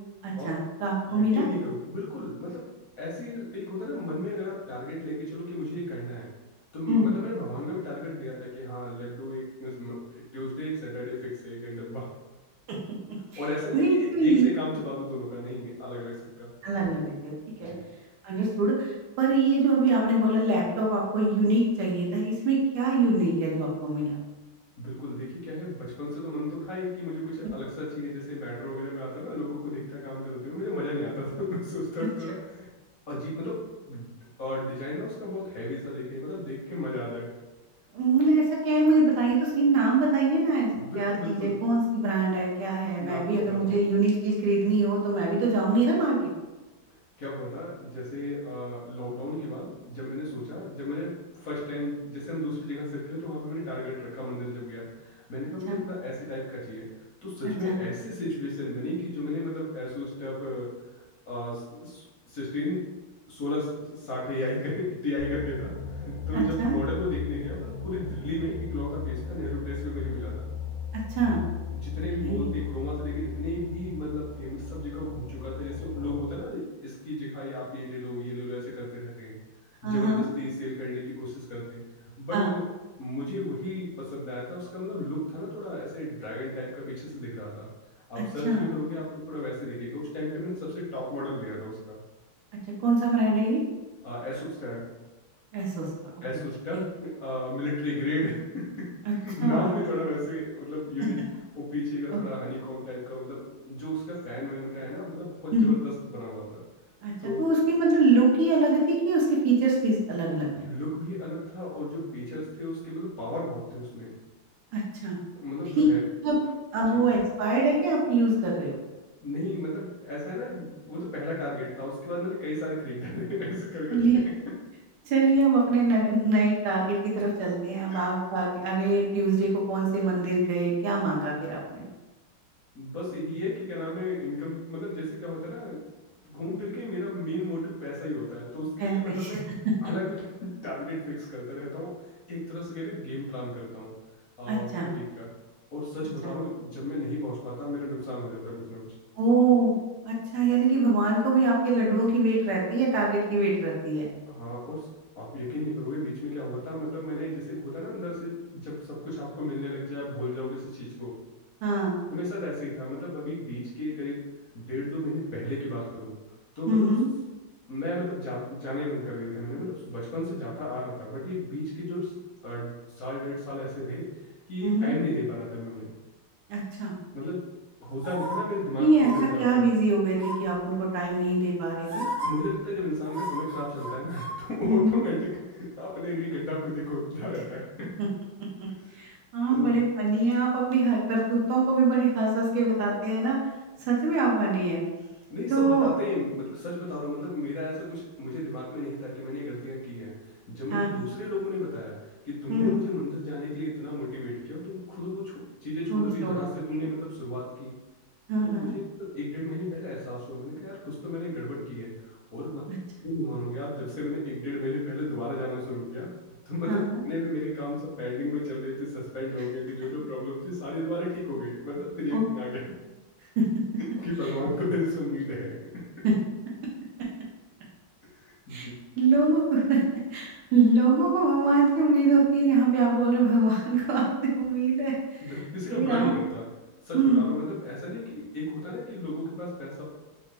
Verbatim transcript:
अच्छा, और तो आपको मिला? यकीन नहीं करोगे बिल्कुल, मतलब ऐसे ही एक होता है ना मन में अगर आप टारगेट लेके चलो कि मुझे ये करना है, तो म- हुँ, मतलब मैंने भगवान का भी टारगेट दिया था कि हाँ, लड्डू एक उसमें ट्यूसडे, एक सैटरडे फिक्स है, एक एक डब्बा। और ऐसा नहीं है कि ए एक से बिल्कुल, काम चला दो दोनों का, नहीं, अलग-अलग सबका। अलग-अलग लेते हो, ठीक है, जी। अंडरस्टूड। पर ये जो अभी आपने बोला लैपटॉप आपको यूनिक चाहिए था, इसमें क्या यूनिक है जो आपको मिला? बिल्कुल, देखिए क्या है, बचपन से तो मन तो था ही कि मुझे कुछ हुँ, अलग-सा चाहिए, जैसे मेट्रो वगैरह में आता है ना, लोगों को दिखता है काम करते हुए, मुझे मज़ा नहीं आता था। मैं सोचता था अच्छा, अजीब, मतलब अ, डिज़ाइन ना उसका बहुत हैवी सा दिखे, मतलब देख के मज़ा आ जाए। उम, ऐसा क्या है मुझे बताइए तो सही, नाम बताइए ना, ऐसी क्या बिल्कुल, चीज़ है, बिल्कुल, कौन-सी ब्रांड है, क्या है? मैं भी नाम अगर बताता मुझे हूँ। यूनिक चीज़ खरीदनी हो तो मैं भी तो जाऊँगी ना मार्केट। क्या हुआ था, जैसे अ, लॉकडाउन के बाद जब मैंने सोचा, जब मैंने फर्स्ट टाइम, जैसे हम दूसरी जगह शिफ्ट हुए, तो वहाँ पे मैंने टारगेट रखा मंदिर जब गया, मैंने कहा मुझे अच्छा, थोड़ा ऐसे टाइप का चाहिए। तो सच में अच्छा, ऐसी सिचुएशन बनी कि जो मैंने मतलब एसूस टफ सिक्सटीन सोलह साठ एआई का टीआई करके था। तो जब अच्छा, मॉडल वो देखने गया, मतलब पूरी दिल्ली में एक लौ का पेज था, नेहरू प्रेस पे मुझे मिला था। अच्छा, जितने भी ओके, मॉल थे, क्रोमा से लेके जितने भी मतलब थे, मैं सब जगह घूम चुका था। जैसे लोग होता है ना, इसकी दिखाई आप ये ले लो, ये ले लो, ऐसे करते रहते हैं, हाँ, हाँ, जबरदस्ती सेल करने की कोशिश करते हैं। हाँ, बट मुझे वही पसंद आया था, उसका मतलब लुक था ना, थोड़ा ऐसे ड्रैगन टाइप का पीछे से दिख रहा था। आप सर्च अच्छा, भी करोगे, आपको थोड़ा वैसे दिखेगा। उस टाइम पे मैंने सबसे टॉप मॉडल लिया था उसका। अच्छा, कौन-सा ब्रांड है ये? एसोस का है, एसोस का, ओके, एसोस टफ, ठीक, मिलिट्री ग्रेड। नाम अच्छा, भी थोड़ा वैसे मतलब यूनिक। वो पीछे का थोड़ा ओके, हनीकॉम्ब टाइप का, मतलब जो उसका फैन वैन का है ना, मतलब बहुत हुँ, जबरदस्त बना हुआ था। अच्छा, तो तो उसकी मतलब लुक ही अलग थी कि उसके फीचर्स भी अलग-अलग हैं? लुक भी अलग था, और जो फीचर्स थे उसके, मतलब पावर बहुत थे उसमें। अच्छा, मतलब जो ठीक है, अब अब जी। वो एक्सपायर्ड है कि आप यूज़ कर रहे हो? नहीं, मतलब ऐसा है ना, वो तो पहला टारगेट था, उसके बाद मैंने कई सारे खरीद डाले ऐसे कर चलिए करके। चलिए अब अपने नग नए टारगेट की तरफ चलते हैं। अब आप आगे आगे ट्यूज़डे को कौन से मंदिर गए? क्या माँगा फिर आपने? बस यही है कि क्या नाम है, इनकम, मतलब जैसे क्या होता है ना, घूम फिर के मेरा मेन मोटिव पैसा ही होता है, तो उसके लिए ऐसा मतलब मैं ही अलग टारगेट फिक्स करते रहता हूँ। एक तरह से कह लें गेम प्लान करता हूँ अच्छा, पर वीक का। और सच बता अच्छा। रहा हूँ, जब मैं नहीं पहुंच पाता, मेरा नुकसान हो जाता है कुछ ना कुछ। ओह! अच्छा यानी कि भगवान को भी आपके लड्डुओं की वेट रहती है, टारगेट की वेट रहती है। हाँ, और स- आप यकीन नहीं करोगे, बीच में क्या हुआ था, मतलब मैंने जैसे होता है ना, अंदर से जब सब कुछ आपको मिलने लग जाए, आप भूल जाओ किसी चीज को। हाँ। तो मेरे साथ ऐसा ही था, मतलब अभी बीच के करीब डेढ़ दो महीने पहले की बात करूँ, तो हुँ, मतलब हुँ। स मैं मतलब जा जाना ही बंद कर दिया था मैंने, मतलब बचपन से जाता आ रहा था, बट ये बीच के जो स अ, साल डेढ़ साल ऐसे थे कि हुँ, हुँ। टाइम नहीं दे पा रहा था मैं उन्हें। अच्छा। मतलब होता नहीं था ना, मेरे दिमाग नहीं इधर ऐसा उधर क्या था। बिज़ी हो गए थे कि आप उनको टाइम नहीं दे पा रहे थे? मुझे लगता है जब इंसान का समय खराब चलता है ना, तो हुँ, हुँ। ऑटोमेटिक अपने लिए गड्ढा खुद ही खोदता रहता है। हाँ, तो बड़े फ़नी हैं आप अपनी ह करतूतों को भी बड़े हँस-हँस के बताते हैं ना, सच में आप फ़नी हैं। नहीं, सब तो बताते हैं, मतलब सच बता रहा हूँ, मतलब मेरा ऐसा कुछ मुझे दिमाग में नहीं था कि मैंने ये गलतियाँ की हैं। जब मुझे हाँ, दूसरे लोगों ने बताया कि तुमने हुँ, मुझे मंदिर जाने के लिए इतना मोटिवेट किया, और तुम खुद वो छो चीज़ें छोड़ खुद दी, छोड़ यहाँ से चुके तुमने हैं। मतलब शुरुआत की। हाँ, तो हाँ। मुझे मतलब एक डेढ़ महीने पहले एहसास हुआ, मैंने कहा यार, कुछ तो मैंने गड़बड़ की है। और मतलब अच्छा, यकीन नहीं मानोगे आप, जब से मैंने एक डेढ़ महीने पहले दोबारा जाना शुरू किया, तो हाँ, मतलब हाँ। जितने भी मेरे काम सब पेंडिंग में चल रहे थे, सस्पेंड हो गए थे, जो-जो प्रॉब्लम थी सारी दोबारा ठीक हो गई। मतलब फिर ओ यकीन आ गया कि भगवान को मेरे से उम्मीद है। जी। लोगों को लोगों को भगवान की उम्मीद होती है, यहाँ पे आप बोल रहे हो भगवान को आपसे उम्मीद है बिल्कुल, किसी का कि बुरा नहीं आप करता। सच बता हुँ, रहा हूँ, मतलब ऐसा नहीं कि एक होता है ना कि लोगों के पास पैसा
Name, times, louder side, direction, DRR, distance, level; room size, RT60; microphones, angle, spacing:
voice 1, 0.2-1.4 6.9-7.1 12.7-12.8 13.7-14.4 16.6-17.7 18.2-24.2 37.9-40.7 41.0-46.2 55.7-55.8 57.6-57.7 66.3-66.8 71.1-71.4 72.2-72.5 79.8-80.2 82.3-82.5 88.4-88.7 92.8-93.6 95.5-95.9 99.0-99.1 99.4-99.9 102.1-102.2 105.5-105.7 107.0-107.1 107.4-110.6 114.7-115.2 115.8-115.9 116.2-116.4 116.7-118.7 123.9-124.2 125.1-131.9 138.8-139.3 139.6-139.7 144.5-144.9 146.2-146.3 149.2-149.7 150.1-154.1 161.6-162.0 166.7-167.1 174.6-174.9 176.5-176.9 178.8-182.1 184.6-185.0 188.0-188.1 188.6-188.7 188.9-193.4 193.9-194.8 195.5-195.9 200.7-201.0 202.5-202.8 205.9-206.4 206.7-206.9 208.3-208.7 212.7-212.8 216.7-217.0 222.1-222.2 223.4-223.5 226.0-226.1 228.5-228.7 229.0-229.8 230.1-235.3 235.7-236.1 236.9-237.2, right 3 dB, 80° right, -4 dB, 1.7 m, -24 dB
voice 2, 1.1-2.6 3.0-6.3 6.7-12.1 13.4-16.5 17.6-17.8 24.8-32.7 33.1-34.1 34.4-37.3 40.7-41.9 43.0-43.8 47.2-56.9 57.2-60.7 61.3-62.9 63.3-70.5 71.7-79.4 79.8-81.8 82.2-82.6 83.0-87.7 88.1-92.0 94.0-94.8 96.2-101.2 101.5-106.6 107.2-107.5 110.6-114.1 115.3-116.0 116.9-117.0 119.2-124.0 127.9-128.0 132.7-135.8 136.2-139.4 139.8-143.9 144.4-145.3 145.7-148.8 154.3-154.9 155.2-161.2 162.1-164.2 164.5-166.1 166.6-166.9 167.7-172.1 172.4-174.0 174.5-175.9 177.1-177.4 177.8-179.7 182.2-187.9 188.8-189.0 189.5-189.7 195.3-205.3 205.6-207.7 208.4-212.6 213.0-216.1 216.4-216.8 217.0-222.6 224.0-225.8 228.1-228.8 235.2-236.5 236.8-239.8, left 1 dB, 55° left, -6 dB, 1.1 m, -34 dB
sound 1, 65.2-76.5, left 6 dB, 80° left, 1.6 m, -36 dB
sound 2, 178.0-178.4 179.0-179.2 180.2-180.6 181.4-181.5 181.9-182.3 183.0-184.3 184.6-184.7, equal, 50° right, 0.7 m, -33 dB
4.2 x 2.5 x 3.3 m, 1.1 s
omnidirectional pair, 2.4 m